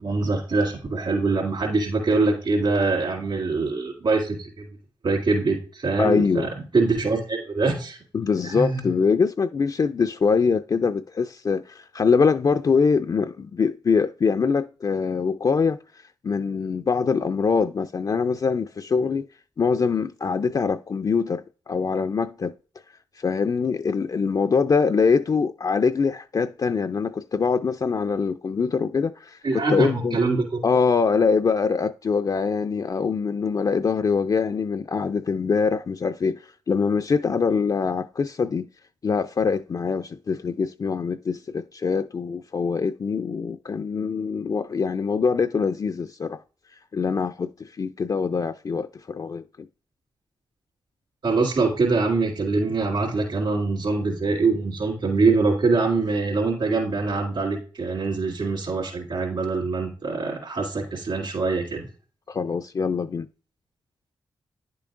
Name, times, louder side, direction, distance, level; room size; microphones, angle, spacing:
voice 1, 0.0-4.7 5.0-6.5 6.7-8.0 8.4-8.8 29.4-30.6 51.2-61.9, right 3 dB, 60° right, 2.9 m, -24 dB
voice 2, 6.0-6.5 8.1-15.8 16.2-19.3 19.6-22.5 23.2-30.2 30.6-38.7 39.0-46.4 46.9-49.7 62.3-63.3, left 5 dB, 40° left, 0.4 m, -23 dB
10.0 x 6.7 x 2.5 m
cardioid pair, 50°, 9 cm